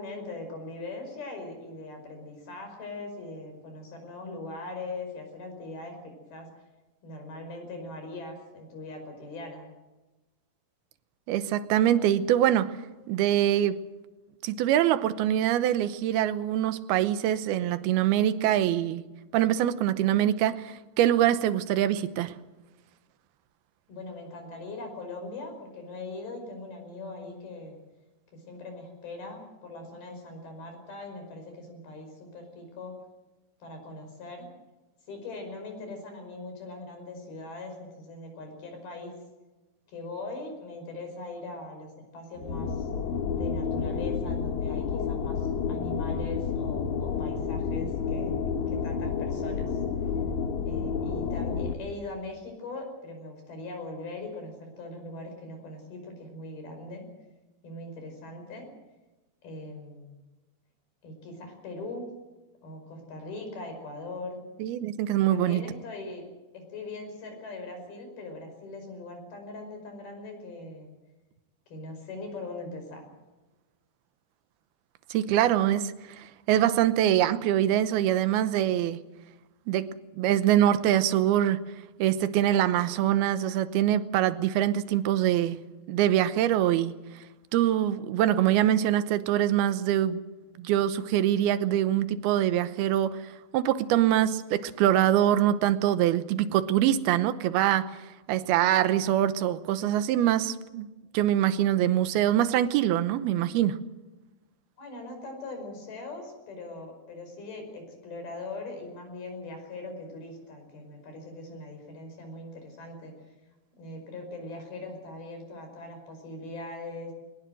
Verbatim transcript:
de convivencia y, y de aprendizajes y de conocer nuevos lugares y hacer actividades que quizás normalmente no harías en tu vida cotidiana. Exactamente. Y tú, bueno, de si tuvieras la oportunidad de elegir algunos países en Latinoamérica y, bueno, empezamos con Latinoamérica, ¿qué lugares te gustaría visitar? Bueno, me encantaría ir a Colombia porque no he ido y tengo un amigo ahí que, que siempre me espera por la zona de Santa Marta y me parece que es un país súper rico para conocer. Sí que no me interesan a mí mucho las grandes ciudades, entonces de cualquier país que voy me interesa ir a los espacios más de naturaleza, donde hay quizás más animales o, o paisajes que, que tantas personas. Eh, y también he ido a México, pero me gustaría volver y conocer todos los lugares que no conocí porque es muy grande y muy interesante. Eh, y quizás Perú o Costa Rica, Ecuador. Sí, dicen que es muy También bonito. estoy, estoy bien cerca de Brasil, pero Brasil es un lugar tan grande, tan grande que, que no sé ni por dónde empezar. Sí, claro, es, es bastante amplio y denso y además de, de, es de norte a sur, este tiene el Amazonas, o sea, tiene para diferentes tipos de, de viajero y tú, bueno, como ya mencionaste, tú eres más de, yo sugeriría de un tipo de viajero un poquito más explorador, no tanto del típico turista, ¿no? Que va a, este, a resorts o cosas así, más, yo me imagino, de museos, más tranquilo, ¿no? Me imagino. Bueno, no tanto de museos, pero, pero sí explorador y más bien viajero que turista, que me parece que es una diferencia muy interesante. Eh, creo que el viajero está abierto a todas las posibilidades,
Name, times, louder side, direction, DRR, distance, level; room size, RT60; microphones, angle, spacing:
voice 1, 0.0-6.5 7.0-9.7 23.9-27.8 28.3-33.0 33.6-34.5 35.1-39.1 39.9-42.9 43.3-48.4 48.7-49.8 50.7-57.1 57.6-58.7 59.4-60.2 61.0-62.1 62.6-64.5 65.3-66.2 66.5-70.9 71.7-73.1 104.8-113.1 113.8-117.1, left 2 dB, 75° left, 5 dB, 7.1 m, -41 dB
voice 2, 11.3-12.8 13.1-13.8 14.4-19.0 19.3-22.3 64.6-65.6 75.1-79.0 79.7-79.9 80.2-81.6 82.0-85.6 85.9-86.9 87.5-90.2 90.6-93.2 93.5-98.0 98.3-100.9 101.1-103.8, right 11 dB, 85° right, 13 dB, 2.8 m, -24 dB
sound 1, 42.4-51.7, left 6 dB, 60° left, 2.6 m, -30 dB
21.0 x 19.5 x 7.7 m, 1.1 s
omnidirectional pair, 4.4 m